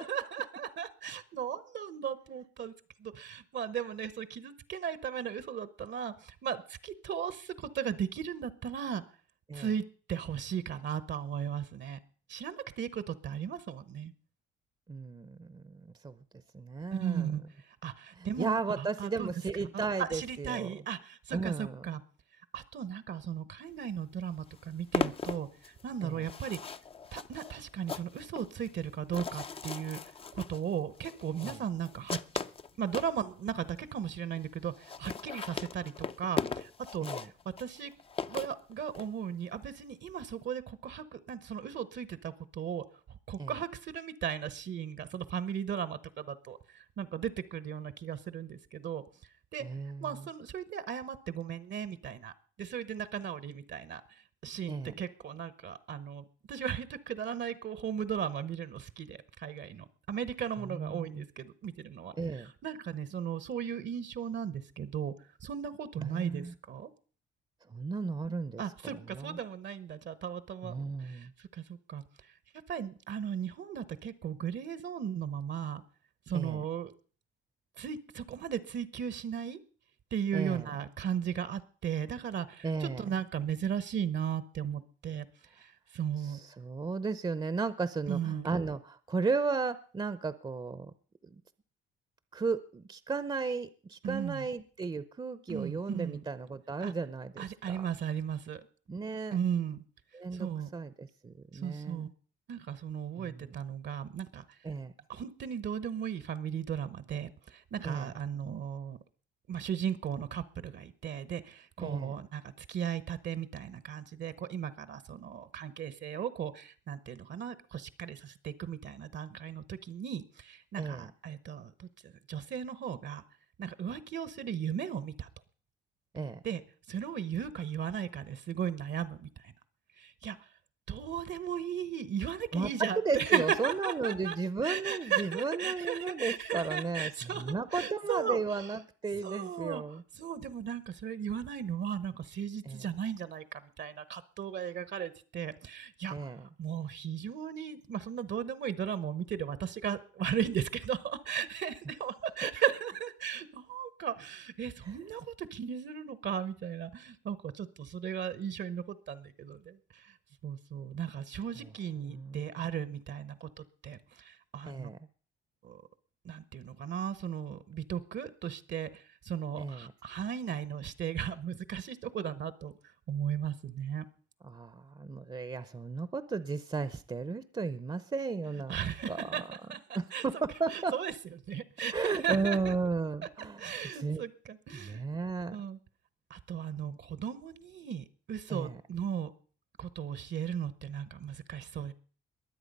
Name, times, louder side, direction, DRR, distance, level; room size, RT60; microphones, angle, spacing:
voice 1, 0.0-2.7 3.0-9.0 9.5-9.8 10.1-12.0 12.3-14.1 16.9-17.4 17.8-19.3 19.6-22.0 22.5-26.7 27.1-30.0 30.3-32.2 32.8-37.1 37.6-37.9 38.3-42.8 43.3-49.0 49.5-49.7 50.0-52.3 52.6-54.0 54.4-65.1 65.4-66.9 68.6-70.7 71.0-71.3 71.5-72.0 72.7-75.8 76.3-76.9 77.8-79.6 80.1-85.2 85.6-86.4 88.1-88.5 94.0-94.5 95.5-96.2 96.8-96.9 97.4-98.6 99.3-99.8 100.3-100.7 101.6-102.1 102.5-104.4 105.1-109.0 109.5-112.4 112.7-123.2 123.6-125.3 126.4-126.6 126.9-129.5 130.0-130.4 130.9-134.4 134.6-138.8 139.2-143.4 143.8-160.1 160.4-164.9 165.6-165.8 166.2-172.7 173.1-174.0 178.7-180.2 180.7-181.1 181.5-182.7 183.2-183.3 183.6-185.0 185.5-185.8 186.3-189.3 189.8-191.9, right 8 dB, 60° right, 15 dB, 1.0 m, -36 dB
voice 2, 14.9-16.2 16.5-17.3 18.2-20.8 21.3-21.8 26.0-26.3 31.4-31.6 37.0-37.3 43.4-43.6 49.6-50.3 54.7-55.0 60.6-61.3 62.2-62.5 66.0-66.5 67.7-69.4 70.6-71.3 76.3-76.6 80.3-80.7 82.6-83.1 86.2-90.9 92.3-97.9 98.9-99.4 100.1-102.0 103.2-103.5 104.6-104.9 107.8-108.1 111.8-112.1 120.8-121.1 126.1-126.4 132.5-140.0 142.7-142.9 146.1-146.5 152.4-152.5 154.8-154.9 161.6-161.7 162.1-162.4 164.7-165.0 169.6-169.9 174.4-178.8 179.1-179.5 179.9-181.0 181.9-184.2 184.7-185.6 186.8-187.0 188.5-188.8, right 4 dB, 25° right, 14 dB, 0.7 m, -35 dB
sound 1, 24.0-24.1 24.3-33.2 33.8-33.9 34.1-34.2 34.4-34.5 34.7-39.1, left 5 dB, 30° left, 0.6 m, -38 dB
22.0 x 7.9 x 5.4 m, 0.42 s
cardioid pair, 90°, 20 cm